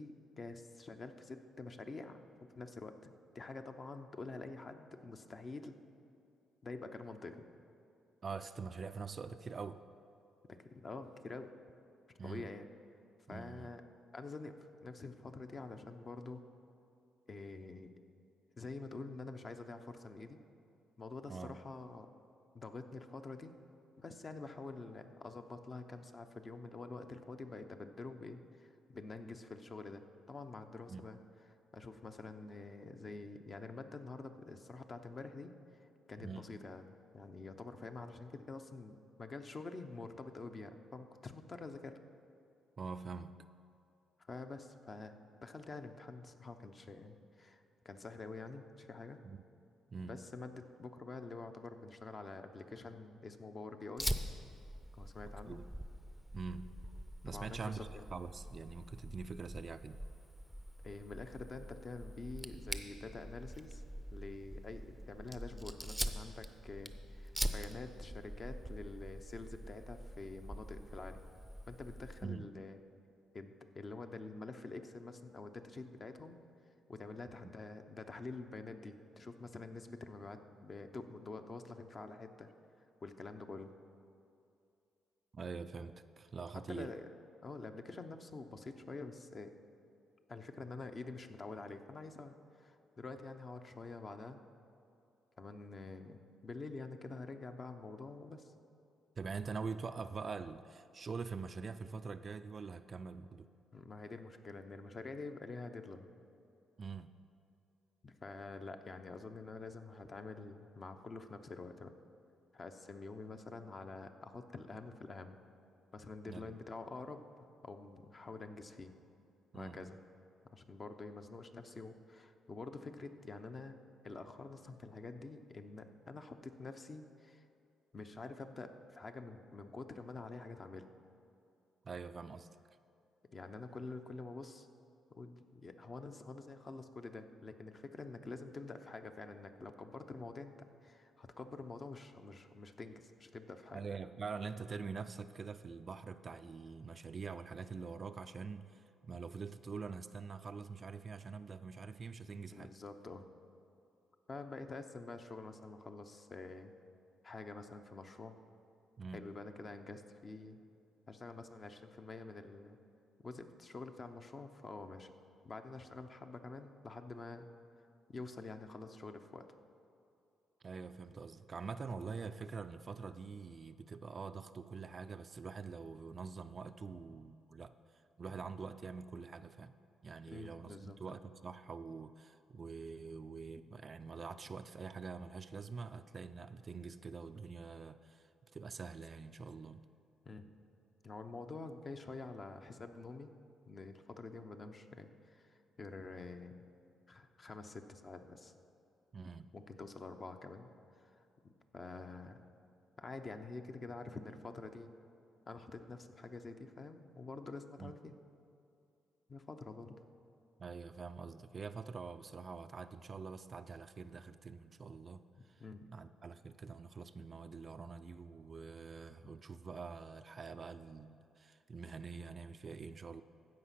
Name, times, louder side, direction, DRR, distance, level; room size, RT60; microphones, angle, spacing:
voice 1, 0.0-2.2 2.5-5.8 6.6-7.5 10.5-11.5 12.2-12.7 13.3-13.8 14.1-14.5 14.8-16.5 17.3-17.9 18.6-20.4 21.0-22.1 22.5-23.5 24.0-31.2 31.7-35.5 35.8-36.9 37.1-41.9 44.3-49.2 50.0-54.1 54.9-55.6 57.3-58.1 60.8-63.8 64.1-71.2 71.7-72.8 73.3-76.4 76.9-82.5 83.0-83.7 86.7-87.1 87.4-89.5 90.3-94.4 95.4-98.5 103.7-106.1 108.0-111.9 112.5-115.4 115.9-117.2 117.6-118.9 119.5-120.0 120.5-123.8 124.0-127.4 127.9-130.8 133.3-134.7 135.1-140.5 140.8-143.8 152.5-153.2 154.3-156.7 157.2-158.4 159.1-160.6 161.1-162.8 163.2-165.1 165.4-167.5 168.1-169.4 180.3-181.0 190.3-190.5 191.0-193.3 193.7-196.5 197.1-198.6 199.5-200.7 201.0-202.5 203.0-204.9 205.5-208.1 209.3-209.9 215.4-215.8, left 3 dB, 35° left, 7 dB, 0.7 m, -47 dB
voice 2, 8.2-9.8 12.2-12.5 13.3-13.7 21.3-21.6 30.9-31.0 36.2-36.5 42.8-43.4 49.2-49.4 49.9-50.2 55.5-55.6 56.3-56.8 57.2-57.8 58.1-60.0 72.2-72.5 77.4-77.5 85.3-86.9 99.2-103.5 106.8-107.1 116.3-116.6 119.5-119.8 131.8-132.5 143.7-152.7 159.0-159.3 170.6-177.7 178.2-179.7 180.0-189.8 199.1-199.5 207.8-208.0 210.6-215.6 215.9-223.2, right 5 dB, 40° right, 11 dB, 0.3 m, -45 dB
Fire, 54.0-72.2, equal, ahead, 0.6 m, -44 dB
15.5 x 5.2 x 5.8 m, 2.6 s
cardioid pair, 90°, 0 cm